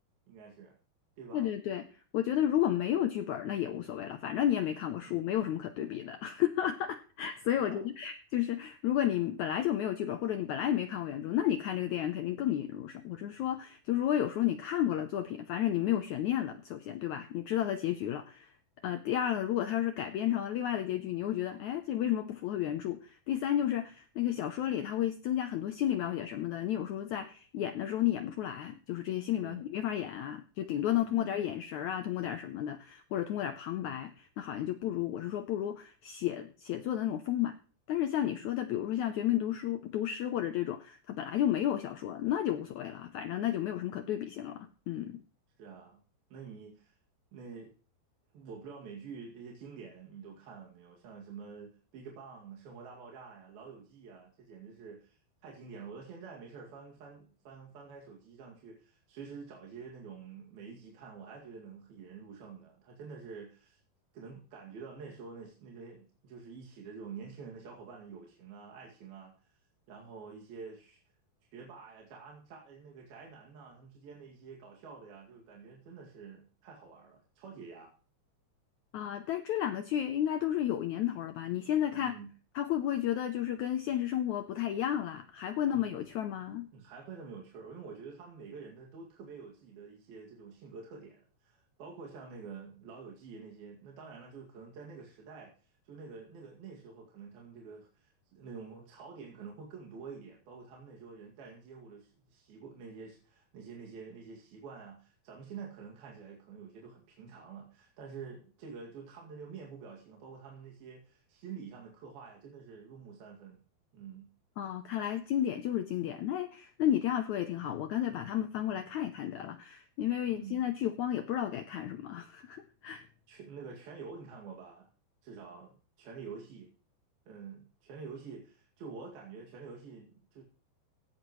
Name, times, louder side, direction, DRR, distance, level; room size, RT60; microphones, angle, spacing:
voice 1, 0.3-0.8 1.2-1.5 5.1-5.2 7.6-7.9 29.4-29.6 31.0-31.4 43.9-44.2 45.6-46.0 46.3-47.0 47.3-47.7 48.3-63.8 64.1-69.5 69.9-71.0 71.5-77.9 81.9-82.3 85.7-85.8 86.7-113.6 113.9-114.3 120.4-120.6 123.3-124.9 125.2-126.7 127.3-130.4, right 5 dB, 75° right, -1 dB, 4.1 m, -48 dB
voice 2, 1.3-1.8 2.1-18.5 18.8-37.6 37.9-45.2 78.9-82.1 82.6-86.7 114.6-123.1, left 11 dB, 80° left, 8 dB, 1.7 m, -32 dB
16.5 x 13.0 x 3.1 m, 0.38 s
omnidirectional pair, 4.3 m